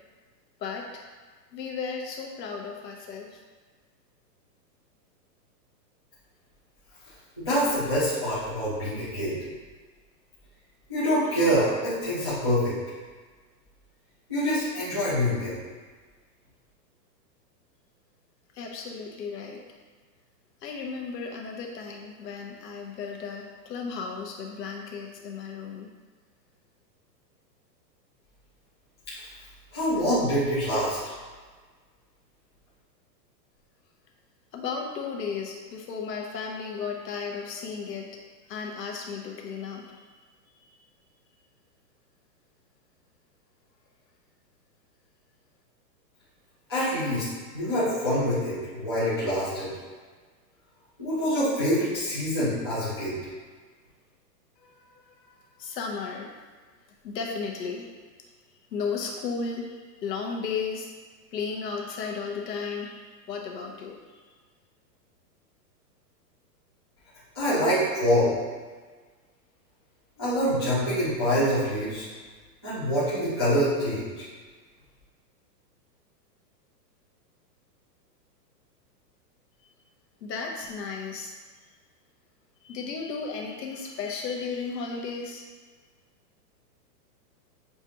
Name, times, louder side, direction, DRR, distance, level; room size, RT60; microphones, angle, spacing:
voice 1, 0.6-1.0 1.5-3.4 18.5-19.6 20.6-25.9 34.5-38.2 38.5-40.1 40.6-40.7 54.6-55.3 55.6-56.3 57.0-57.9 58.7-60.9 61.3-63.9 80.2-81.3 82.6-85.5, left 5 dB, 75° left, 0 dB, 1.0 m, -34 dB
voice 2, 7.4-9.3 10.9-12.8 14.3-15.6 29.7-31.0 46.7-47.3 47.5-49.7 51.0-53.2 67.3-68.3 70.2-72.0 72.6-74.3, equal, 20° left, -14 dB, 0.4 m, -25 dB
6.6 x 2.4 x 2.9 m, 1.4 s
hypercardioid pair, 170°, 50 cm